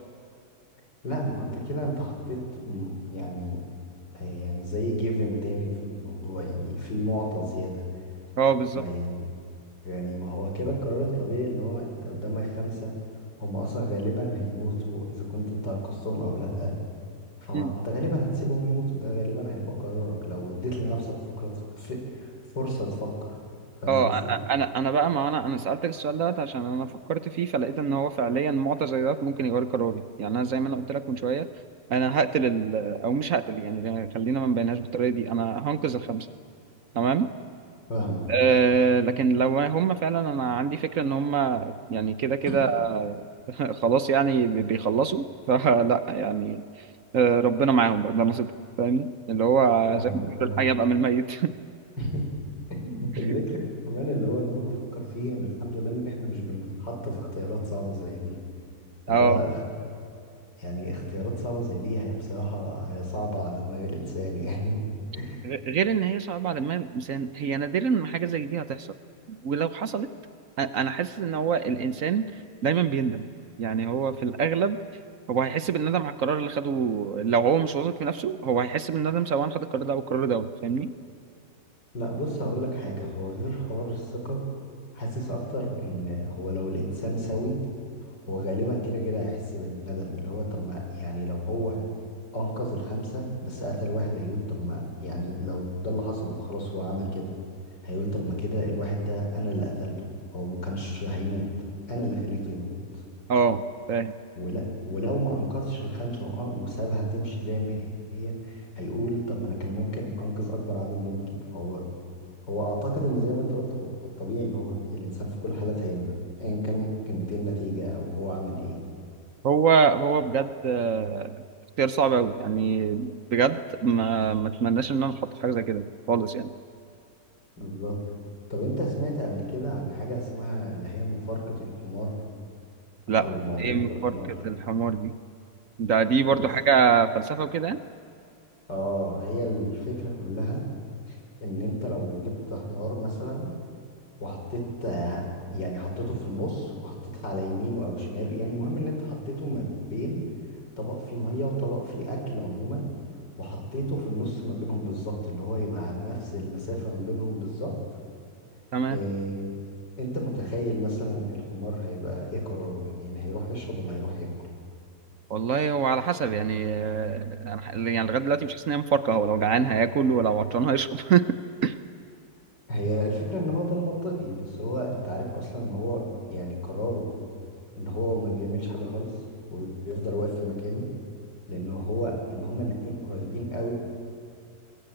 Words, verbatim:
لا، ما انت كده انت حطيت م- يعني يعني زي جيفن تاني في الموضوع، يعني في معطى زيادة. اه بالظبط. فيعني يعني ما هو كده القرار الطبيعي اللي هو انت قدامك خمسة، هم اصلا غالبا هيموتوا اذا كنت انت انقذتهم او لا. فما مم. انت غالبا هتسيبهم يموتوا، ده غالبا هيبقى قرارك لو اديت لنفسك فقرة ف- فرصة تفكر. فاهم اه قصدي؟ انا انا بقى، ما انا انا سالتك السؤال دوت عشان انا فكرت فيه، فلقيت ان هو فعليا معطى زي دوت ممكن يغير قراري. يعني انا زي ما انا قلت لك من شويه، انا هقتل ال... او مش هقتل، يعني خلينا ما نبينهاش بالطريقه دي، انا هنقذ الخمسه. تمام. فاهمك اه. أه لكن لو هم فعلا، انا عندي فكره ان هم يعني كده كده خلاص يعني بي- بيخلصوا فلا يعني. أه ربنا معاهم بقى، ده نصيبهم، فاهمني اللي هو زي ما فاهمك بيقولوا الحي اه. ابقى من الميت. الفكرة كمان اللي هو اللي أنا بفكر فيه إن الحمد لله إن إحنا مش بنتحط في اختيارات صعبة زي دي. اللي اه هو يعني اختيارات صعبة زي دي هي بصراحة هي صعبة على دماغ الإنسان يعني. غير ان هي صعبه على دماغ الانسان، هي نادرا ان حاجه زي دي هتحصل. ولو حصلت، أ- انا حاسس ان هو الانسان دايما بيندم. يعني هو في الاغلب هو هيحس بالندم على القرار اللي خده. لو هو مش واثق في نفسه، هو هيحس بالندم سواء خد القرار ده او القرار ده، فاهمني. لا بص هقولك حاجة، هو غير حوار الثقة. حاسس أكتر إن هو لو الإنسان سوي، هو غالبا كده كده هيحس بالندم. اللي هو طب ما يعني لو هو أنقذ الخمسة بس قتل واحد، هيقول طب ما يعني لو ده اللي حصل وخلاص هو عمل كده، هيقول طب ما كده الواحد ده أنا اللي قتلته، هو مكانش هيموت، أنا اللي خليته يموت. اه فاهم. ولا ولو ما أنقذش الخمسة وأن- وسابها تمشي زي ما هي، هيقول طب ما أنا كان ممكن أنقذ أكبر عدد ممكن. فهو هو أعتقد إن زي ما أنت قلت، هو الطبيعي إن هو الإنسان في كل الحالات هيندم، أيا كان كانت إيه النتيجة أو هو عمل إيه. هو هو بجد آه، اختيار صعب قوي يعني. بجد ما ما اتمناش ان انا اتحط في حاجه زي كده خالص يعني. بالظبط. طب أنت سمعت قبل كده عن حاجة اسمها اللي هي مفارقة الحمار أو لا، ايه معضلة مفارقه الحمار؟ الحمار دي؟ ده دي برضو بص حاجه فلسفه وكده. آه هي الفكرة كلها إن أنت لو جبت حمار مثلا وحطيت آه، يعني حطيته في النص وحطيتها على يمينه او شماله، يعني المهم ان انت حطيته ما بين طبق فيه ميه وطبق فيه اكل عموما، وحطيته في النص ما بينهم بالظبط، اللي هو يبقى نفس المسافة ما بينهم بالظبط. تمام. إيه، انت متخيل مثلا الحمار هيبقى ايه قراره؟ يعني هيروح يشرب ولا هيروح ياكل؟ والله هو على حسب يعني. آه، أنا ح- يعني لغايه دلوقتي مش حاسس ان هي مفارقه. هو لو جعان هياكل، ولو عطشان هيشرب. هي الفكرة ان هو ده المنطقي، بس هو انت عارف اصلا ان هو يعني قراره ان هو ما بيعملش حاجة خالص وبيفضل واقف في مكانه، لان هو ان هما الاتنين قريبين قوي.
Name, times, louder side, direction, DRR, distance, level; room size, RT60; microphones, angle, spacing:
voice 1, 1.0-3.6 4.1-7.8 8.7-9.3 9.8-12.9 13.4-16.7 17.4-22.3 22.5-23.3 23.8-24.3 37.9-38.2 50.0-50.6 52.0-52.2 52.7-53.6 53.9-58.3 59.1-59.6 60.6-64.8 65.1-65.4 81.9-84.4 84.9-87.6 88.2-91.8 92.3-97.3 97.8-101.5 101.9-103.0 104.4-111.8 112.5-113.9 114.2-118.8 127.6-127.9 128.5-132.1 133.2-133.6 133.9-134.3 138.7-140.6 141.1-141.2 141.4-143.5 144.2-145.3 145.5-150.2 150.5-152.9 153.4-157.7 158.9-159.4 160.0-164.3 172.7-176.0 176.3-177.1 177.8-179.1 179.5-180.8 181.5-183.7, equal, 80° left, 1 dB, 5.9 m, -31 dB
voice 2, 8.4-8.8 17.5-17.7 23.9-31.5 31.9-36.3 36.9-37.3 38.3-43.2 43.5-46.6 47.1-48.5 48.8-50.1 50.4-51.5 59.1-59.4 65.4-68.9 69.3-70.1 70.6-72.2 72.6-73.2 73.6-74.8 75.3-80.9 103.3-103.6 103.9-104.1 119.4-121.4 121.8-126.5 133.1-133.2 133.6-134.1 134.4-135.1 135.8-137.8 158.7-159.0 165.3-171.4 171.6-171.7, right 6 dB, 55° right, 12 dB, 1.1 m, -25 dB
22.5 x 22.0 x 8.9 m, 2.5 s
omnidirectional pair, 1.9 m